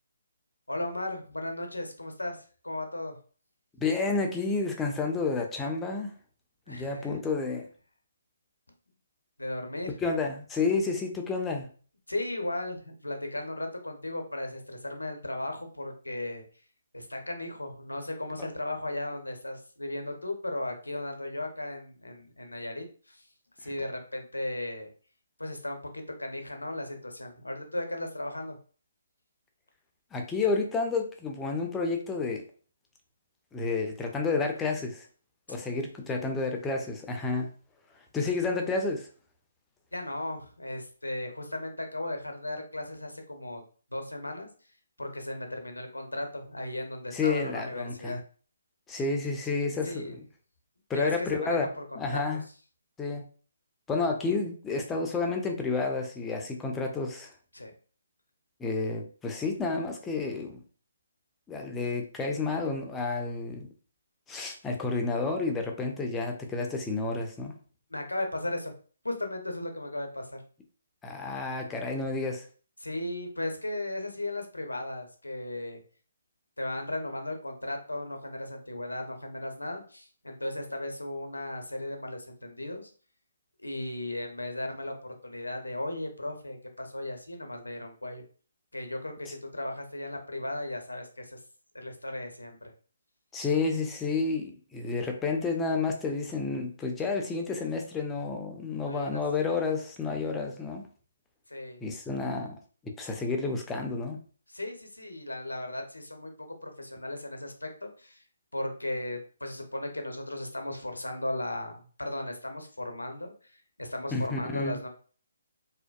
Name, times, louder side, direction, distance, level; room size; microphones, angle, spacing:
voice 1, 0.7-2.4 2.6-3.2 6.7-7.2 9.4-9.9 12.1-16.4 16.9-23.3 23.6-24.9 25.4-28.6 39.9-43.6 43.9-44.5 45.0-48.2 49.8-50.2 50.9-51.8 52.1-52.4 57.5-57.7 67.9-68.7 69.0-70.4 72.8-75.8 76.6-82.9 83.6-88.2 88.7-91.4 91.7-92.7 98.8-99.2 101.5-101.8 104.5-108.2 108.5-114.9, left 1 dB, 85° left, 0.6 m, -36 dB
voice 2, 3.8-6.2 6.7-7.7 10.0-11.7 30.1-32.4 33.5-35.1 35.5-37.5 38.1-39.1 47.1-48.2 48.9-50.2 50.9-51.7 52.0-52.4 53.0-53.2 53.9-57.3 58.6-60.6 61.5-63.7 64.3-67.5 71.0-72.4 93.3-100.9 101.8-104.2 114.1-114.8, left 4 dB, 10° left, 0.4 m, -30 dB
2.6 x 2.1 x 2.2 m
figure-of-eight pair, 140°, 0 cm